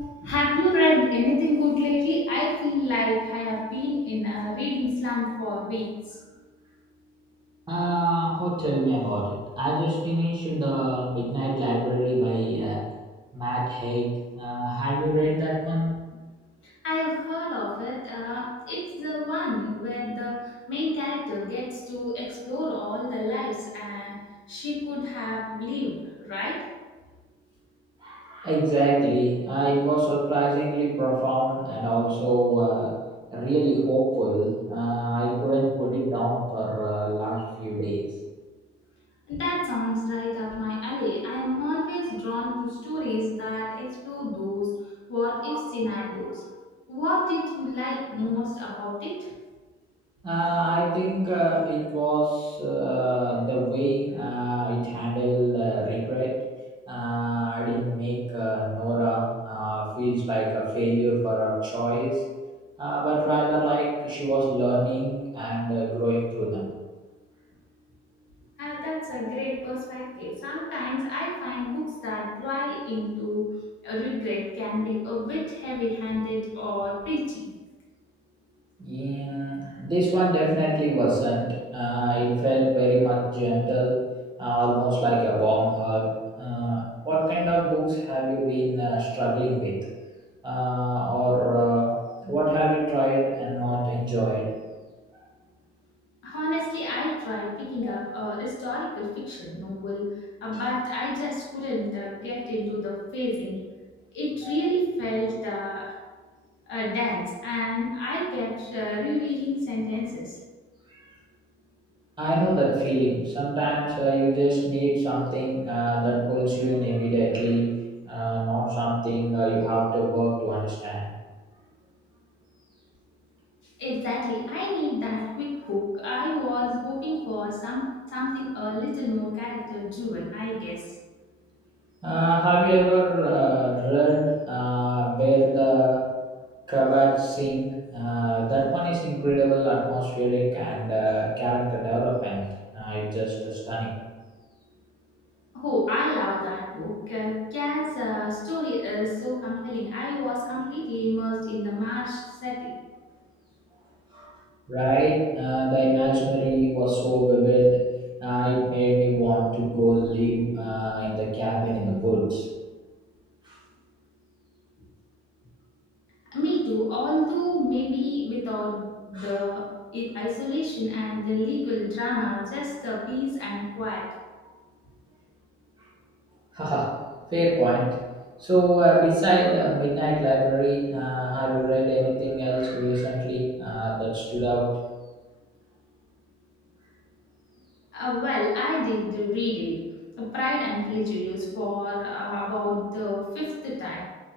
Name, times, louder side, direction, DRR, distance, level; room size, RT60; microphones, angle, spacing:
voice 1, 0.2-5.9 16.8-24.2 24.5-25.9 26.2-26.6 39.3-44.7 45.1-46.4 46.9-49.1 68.6-73.5 73.8-77.5 91.8-91.9 96.2-100.0 100.4-103.6 104.1-105.9 106.7-110.2 123.8-127.8 128.1-130.8 145.5-152.7 166.3-169.6 169.9-174.0 187.9-189.7 190.2-194.0, left 1 dB, 70° left, -5 dB, 1.3 m, -28 dB
voice 2, 7.7-12.8 13.3-15.9 28.0-33.0 33.3-38.0 45.5-45.6 50.2-56.4 56.9-62.2 62.8-66.7 69.1-69.2 78.8-84.1 84.4-86.1 86.4-89.8 90.4-92.0 92.2-94.5 104.4-104.7 112.2-117.8 118.1-121.1 132.0-136.1 136.7-143.9 154.1-154.3 154.7-157.9 158.2-162.5 169.1-169.4 176.5-176.9 177.3-178.0 178.4-184.7, right 1 dB, 20° right, -5 dB, 1.3 m, -24 dB
3.6 x 2.9 x 2.7 m, 1.3 s
cardioid pair, 90°, 20 cm